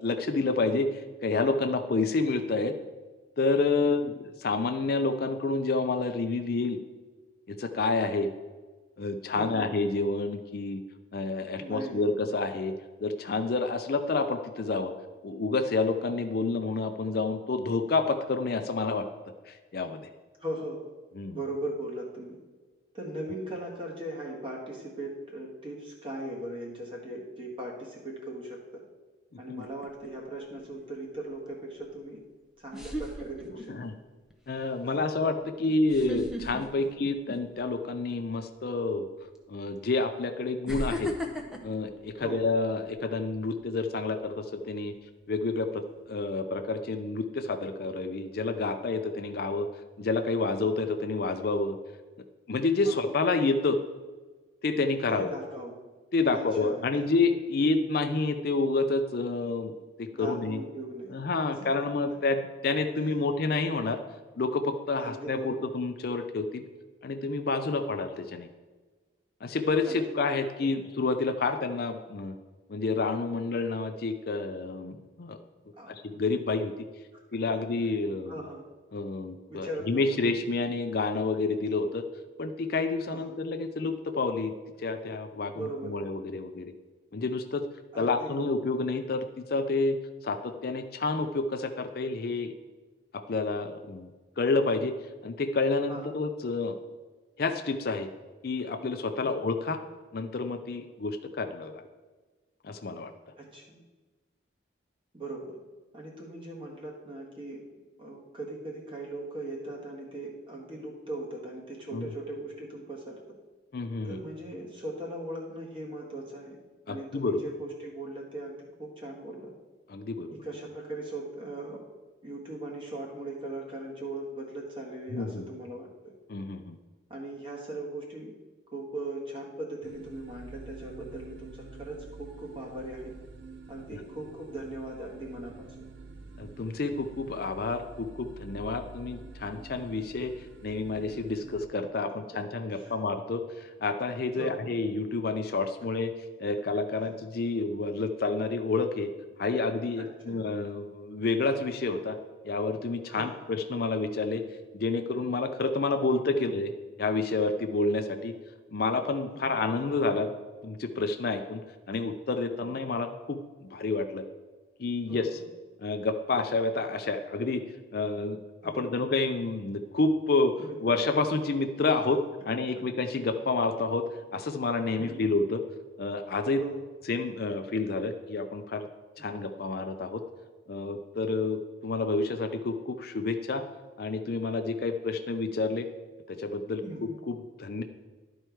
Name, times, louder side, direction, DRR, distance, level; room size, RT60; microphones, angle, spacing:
voice 1, 0.0-2.8 3.4-6.8 7.5-8.3 9.0-10.8 11.1-12.7 13.0-14.9 15.2-19.1 19.5-20.1 21.1-21.4 29.5-29.6 33.7-33.9 34.5-39.1 39.5-41.1 41.6-44.9 45.3-49.7 50.0-51.8 52.5-53.8 54.6-55.3 56.1-60.6 61.1-64.0 64.4-66.6 67.0-68.5 69.4-72.3 72.7-75.4 75.9-76.7 77.3-78.5 78.9-82.1 82.4-84.5 84.8-86.7 87.1-87.7 88.0-90.0 90.2-92.5 93.1-94.1 94.4-94.9 95.2-96.8 97.4-98.1 98.4-99.8 100.1-101.8 102.6-103.1 111.9-112.1 113.7-114.2 116.9-117.4 119.9-120.4 125.1-125.5 126.3-126.8 133.9-134.0 136.4-140.3 140.6-146.1 146.4-149.1 149.4-152.2 152.4-154.4 154.7-156.7 157.0-158.3 158.7-160.3 160.6-161.6 161.9-163.4 163.7-164.2 164.8-165.4 165.8-167.6 167.9-174.0 174.3-175.6 176.0-176.6 177.1-178.9 179.2-180.2 180.7-183.7 184.0-185.9 186.3-187.8, left 3 dB, 50° left, 8 dB, 0.4 m, -29 dB
voice 2, 9.3-9.7 11.6-12.0 20.4-20.8 21.3-22.4 22.9-28.8 29.4-32.2 32.6-33.7 36.8-37.1 42.2-42.4 52.8-53.0 55.1-55.7 56.3-56.8 60.1-61.2 61.6-61.7 65.0-65.7 69.9-70.0 70.6-70.7 75.8-75.9 78.3-78.6 79.5-80.4 83.1-83.2 85.5-85.9 87.9-88.7 95.9-96.0 99.2-99.3 103.4-103.8 105.1-105.5 105.9-107.6 108.0-113.2 114.0-116.6 116.9-119.5 120.3-121.8 122.2-125.9 127.1-128.3 128.7-133.1 133.7-135.7 142.3-142.4 142.7-143.0 144.4-144.7 150.0-150.4 153.1-153.4 159.3-159.6 165.1-165.2 168.6-168.9 170.6-170.7 175.0-175.3 176.6-176.8 186.8-187.1, right 1 dB, 25° right, -2 dB, 1.5 m, -39 dB
sound 1, 29.6-30.1 32.0-32.1 32.7-33.9 34.3-34.6 35.9-37.7 38.1-38.3 39.3-39.4 40.7-42.9 43.4-43.7, equal, 5° right, 0.7 m, -37 dB
sound 2, 129.8-141.6, right 3 dB, 65° right, 0.7 m, -48 dB
11.5 x 4.5 x 4.5 m, 1.3 s
head